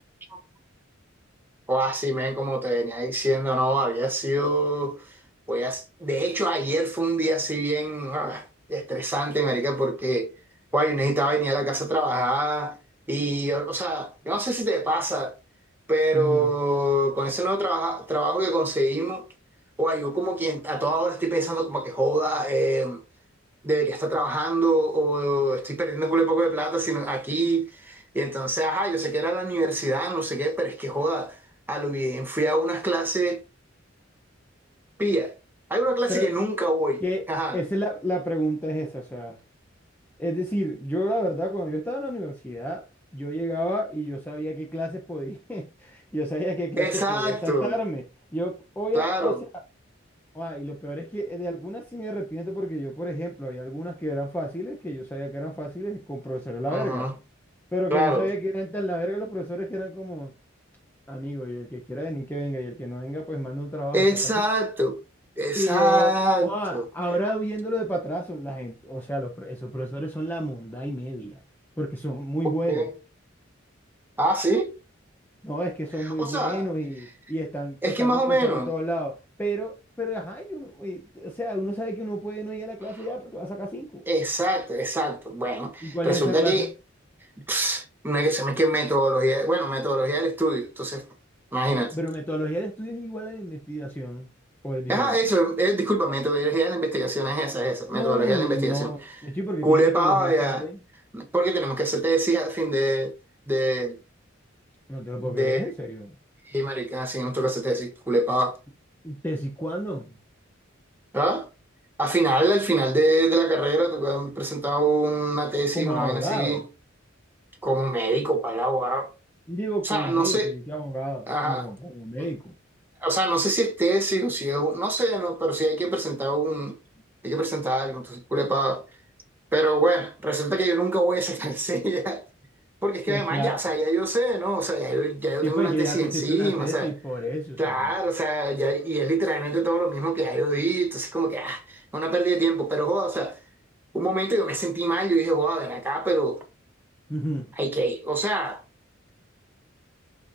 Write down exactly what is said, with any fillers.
O así, men, como te venía diciendo, no, había sido, pues, de hecho, ayer fue un día así bien ah, estresante, marica, porque, guay, yo necesitaba venir a la casa a trabajar y, o sea, yo no sé si te pasa, Ujú. pero con ese nuevo trabaja- trabajo que conseguimos, guay, yo como quien a toda hora estoy pensando como que joda, eh, debería estar trabajando o estoy perdiendo un poco de plata sino aquí. Y entonces, ajá, yo sé que era la universidad, no sé qué, pero es que joda, a lo bien fui a unas clases, pilla. Hay una clase Pero que nunca voy. que Ajá, esa es la, la pregunta es esa, o sea, es decir, yo la verdad cuando yo estaba en la universidad, yo llegaba y yo sabía qué clases podía, yo sabía qué clases podía exacto, saltarme. Yo, hoy, ese, claro, ah, y lo peor es que de algunas sí me arrepiento porque yo, por ejemplo, hay algunas que eran fáciles, que yo sabía que eran fáciles con profesores la verga, ajá, pero que no sabía claro, que eran tan la verga los profesores que eran como, amigo, y el que quiera venir que venga, y el que no venga pues manda un trabajo y se acabó. exacto, Y yo, "Guau, exacto. ahora viéndolo de para atrás, son la gente, o sea, los, pro- esos profesores son la monda y media, porque son muy ¿Por buenos. qué? Ah, sí. No, es que son muy O sea, buenos y, y están, es que están más o escuchados en menos. todos lados. Pero, pero, ajá, y uno- y- o sea, uno sabe que uno puede no ir a la clase ya, porque va a sacar cinco. Exacto, exacto. Bueno, ¿Y cuál es esa resulta clase? que pss, una que se me que metodología, bueno, metodología del estudio. Entonces, imagínate. Pero metodología del estudio es igual a la investigación o es Ah, diferente. eso, eh, disculpa, metodología de la investigación es esa, es esa, metodología de la Uy, investigación. no. Sí, porque tiene Cule metodología pava, también. porque tenemos que hacer tesis al fin de, de, No te lo puedo creer, ¿es en de, serio? y marica, así nos toca hacer tesis, cule pava. ¿Tesis cuándo? ¿Ah? Al final, al final de, de la carrera, toca presentar una tesis, Como una vaina abogado. así, como médico para el abogado. O Digo, sea, como no médico, yo sé, soy abogado. ajá, No, como médico. o sea, no sé si es tesis o si es, un- no sé, no, pero sí hay que presentar un, hay que presentar algo, entonces, culepa. Pero bueno, resulta que yo nunca voy a esa casilla, porque es que Pues además ya, o claro. sea, ya yo sé, ¿no? O sea, ya yo, ya yo Sí, tengo pues una que ya tesis tú hiciste una encima, o sea, tesis por eso, o sea. claro, o sea, ya, y es literalmente todo lo mismo que ya yo di, entonces como que, ah, una pérdida de tiempo, pero joda, o sea, un momento yo me sentí mal, yo dije, joda, ven acá, pero Ujú. hay que ir, o sea,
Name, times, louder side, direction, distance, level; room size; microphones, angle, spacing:
voice 1, 1.7-5.0 5.5-10.3 10.7-12.8 13.1-15.3 15.9-19.2 19.8-23.0 23.6-31.4 31.7-33.4 35.0-35.3 35.7-37.0 37.3-37.6 46.8-47.7 48.9-49.4 56.7-57.1 57.9-58.3 63.9-65.0 65.4-66.9 72.7-72.9 74.2-74.7 76.2-76.7 77.8-78.7 84.1-86.7 87.4-91.0 91.5-92.0 94.9-98.9 99.6-100.7 101.1-103.1 103.5-104.0 105.2-105.6 106.5-108.6 111.1-111.5 112.0-116.6 117.6-119.1 119.8-120.5 121.3-121.7 122.2-122.3 123.0-126.8 127.2-128.8 129.5-132.2 132.8-136.9 137.6-143.4 143.9-146.4 147.6-148.6, right 1 dB, 10° right, 1.1 m, -25 dB
voice 2, 16.1-16.5 36.1-36.3 37.0-37.2 37.5-39.4 40.2-42.8 43.1-48.0 48.3-49.3 50.3-57.1 57.7-60.3 61.1-64.1 65.5-66.1 66.4-71.4 71.8-72.9 75.4-84.0 85.8-86.7 91.9-94.3 94.6-95.2 97.9-100.8 104.9-106.1 109.0-110.2 115.7-116.6 119.5-122.5 133.1-133.6 135.4-137.9 147.1-147.5, equal, 10° left, 0.8 m, -30 dB
6.3 x 6.0 x 2.7 m
head